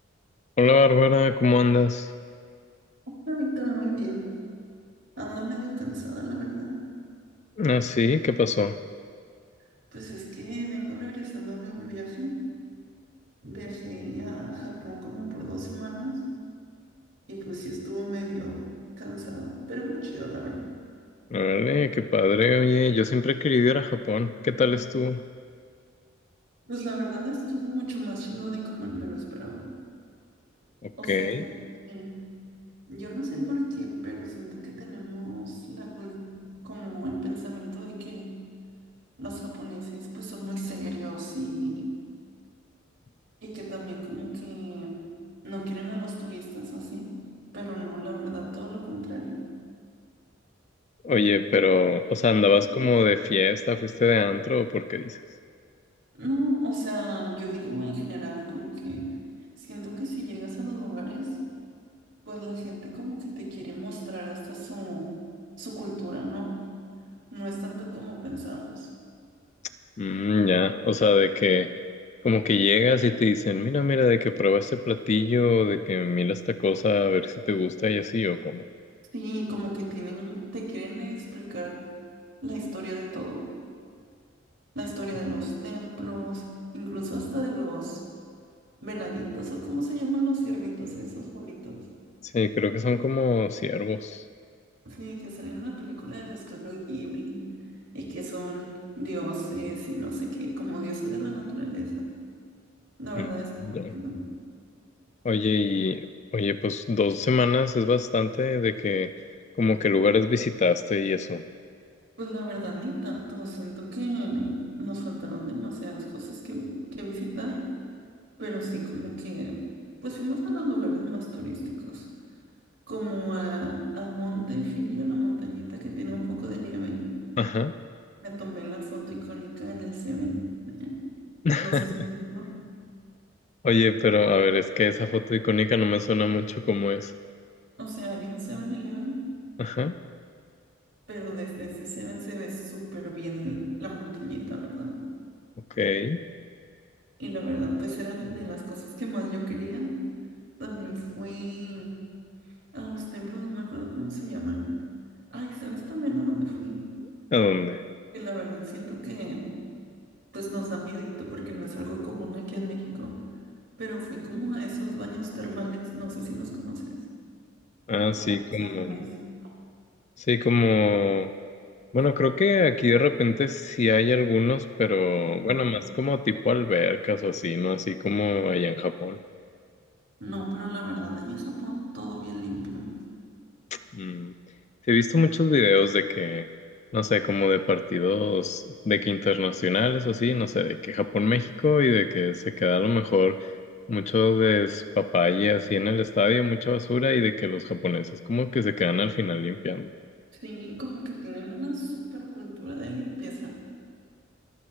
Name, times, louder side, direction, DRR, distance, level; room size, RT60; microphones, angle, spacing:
voice 1, 0.6-2.1 7.6-8.8 21.3-25.2 30.8-31.5 51.0-55.2 70.0-71.7 72.2-78.6 92.3-94.2 103.2-103.3 103.7-103.9 105.2-106.1 106.3-109.1 109.6-111.5 127.4-127.8 131.4-132.0 133.6-137.1 139.6-139.9 145.8-146.2 157.3-157.8 167.9-169.0 170.2-171.3 171.9-179.2 183.9-184.3 184.9-186.5 186.9-193.5 193.9-199.9, left 4 dB, 35° left, 11 dB, 0.3 m, -23 dB
voice 2, 3.3-4.4 5.2-6.9 9.9-12.4 13.4-16.4 17.3-20.8 26.7-29.8 31.0-31.4 31.9-32.5 32.9-38.5 39.2-42.0 43.4-45.1 45.4-49.5 52.5-52.6 56.1-59.3 59.7-61.4 62.3-65.2 65.6-66.7 67.3-68.9 79.1-81.8 82.4-83.5 84.7-88.0 88.8-91.9 94.8-97.6 97.9-102.1 103.0-104.3 112.2-117.7 118.4-119.7 120.0-122.1 122.9-127.3 128.2-131.1 131.6-132.8 137.8-139.3 141.1-145.1 147.2-150.0 150.6-152.2 152.7-155.0 155.3-156.9 158.1-159.6 160.3-163.3 163.8-167.1 168.1-169.5 175.5-175.6 180.2-183.1 200.4-203.5, right 1 dB, 60° right, -2 dB, 3.0 m, -34 dB
23.0 x 15.0 x 2.4 m, 2.1 s
head